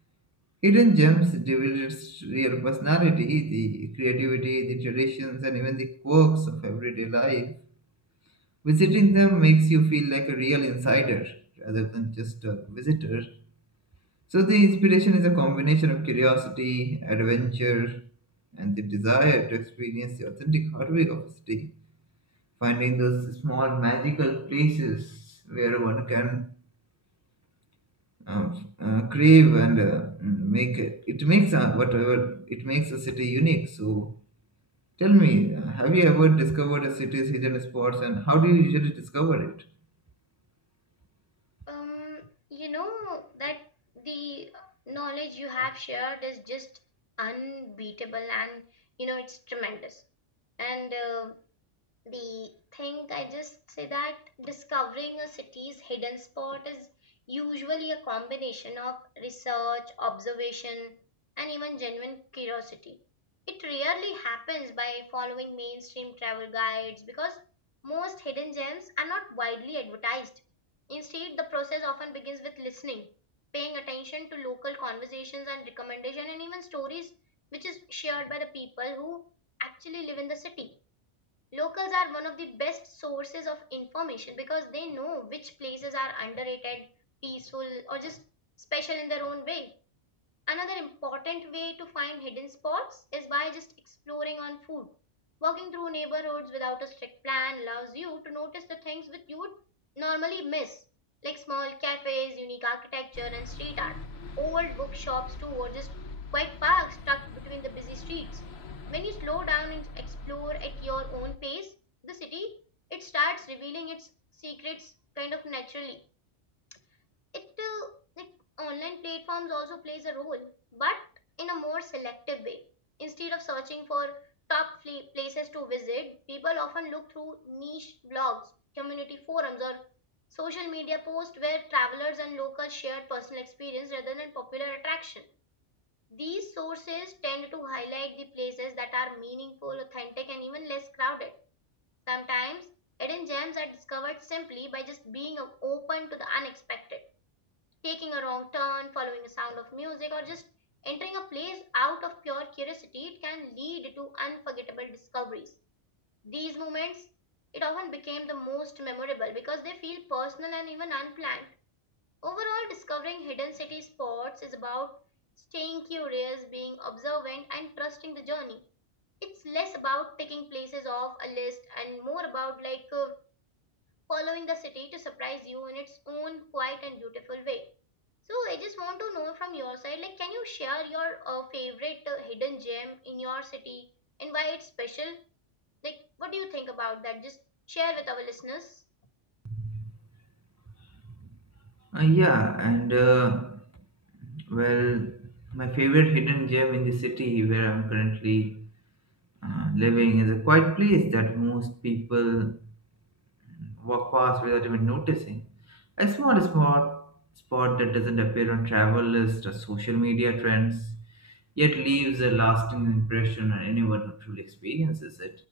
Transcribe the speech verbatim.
Hidden gems reveal its real personality, the creativity, the traditions, and even the quirks of everyday life. Visiting them makes you feel like a real insider rather than just a visitor. So the inspiration is a combination of curiosity, adventure, and the desire to experience the authentic heartbeat of a city. Finding those small magical places where one can uh, uh, crave and uh, make it, it makes uh, whatever it makes a city unique. So tell me, uh, have you ever discovered a city's hidden spots, and how do you usually discover it? Um, you know that the knowledge you have shared is just unbeatable, and you know it's tremendous. And uh, the thing I just say that discovering a city's hidden spot is usually a combination of research, observation, and even genuine curiosity. It rarely happens by following mainstream travel guides because most hidden gems are not widely advertised. Instead, the process often begins with listening, paying attention to local conversations and recommendation and even stories which is shared by the people who actually live in the city. Locals are one of the best sources of information because they know which places are underrated, peaceful, or just special in their own way. Another important way to find hidden spots is by just exploring on foot. Walking through neighborhoods without a strict plan allows you to notice the things that you would normally miss, like small cafes, unique architecture, and street art, old bookshops too, or just quiet parks tucked between the busy streets. When you slow down and explore at your own pace, the city it starts revealing its secrets kind of naturally. It uh, like online platforms also plays a role, but in a more selective way. Instead of searching for top fle- places to visit, people often look through niche blogs, community forums, or social media posts where travelers and locals share personal experience rather than popular attraction. These sources tend to highlight the places that are meaningful, authentic, and even less crowded. Sometimes hidden gems are discovered simply by just being open to the unexpected, taking a wrong turn, following a sound of music, or just entering a place out of pure curiosity. It can lead to unforgettable discoveries. These moments, it often became the most memorable because they feel personal and even unplanned. Overall, discovering hidden city spots is about staying curious, being observant, and trusting the journey. It's less about taking places off a list and more about like uh, following the city to surprise you in its own quiet and beautiful way. So I just want to know from your side, like, can you share your uh, favorite uh, hidden gem in your city and why it's special? Like, what do you think about that? Just share with our listeners. Uh, yeah, and uh, well, my favorite hidden gem in the city where I'm currently uh, living is a quiet place that most people walk past without even noticing. A small spot, spot that doesn't appear on travel lists or social media trends, yet leaves a lasting impression on anyone who truly experiences it.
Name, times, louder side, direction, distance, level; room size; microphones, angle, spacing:
voice 1, 0.6-7.6 8.6-13.3 14.3-18.0 18.5-21.7 22.6-26.5 28.3-34.1 35.0-39.6 189.5-189.8 191.9-193.6 194.3-195.2 195.5-198.6 199.4-202.6 203.6-205.4 205.7-207.1 207.5-215.3, right 2 dB, 25° right, 0.4 m, -24 dB
voice 2, 41.7-43.6 43.9-46.7 47.2-48.7 49.0-50.0 50.6-51.4 52.1-56.9 57.3-61.0 61.4-63.0 63.5-67.4 67.8-70.3 70.9-73.1 73.5-77.1 77.5-79.2 79.6-80.7 81.5-86.9 87.2-88.2 88.7-89.7 90.5-94.9 95.4-99.5 100.0-100.8 101.2-104.0 104.4-105.9 106.3-108.4 108.9-111.7 112.0-112.5 112.9-114.1 114.4-116.0 116.7-116.8 117.3-118.3 118.6-121.1 121.4-122.6 123.0-124.2 124.5-128.5 128.7-129.8 130.3-135.3 136.1-141.3 142.1-142.7 143.0-147.0 147.8-150.4 150.8-155.5 156.2-157.0 157.5-161.5 162.2-165.0 165.5-168.6 169.2-173.2 174.1-177.7 178.3-183.9 184.2-185.2 185.8-187.4 187.7-188.8, left 2 dB, 35° left, 1.4 m, -34 dB
sound 1, 103.1-111.4, left 2 dB, 60° left, 1.2 m, -41 dB
22.5 x 11.0 x 3.6 m
omnidirectional pair, 1.2 m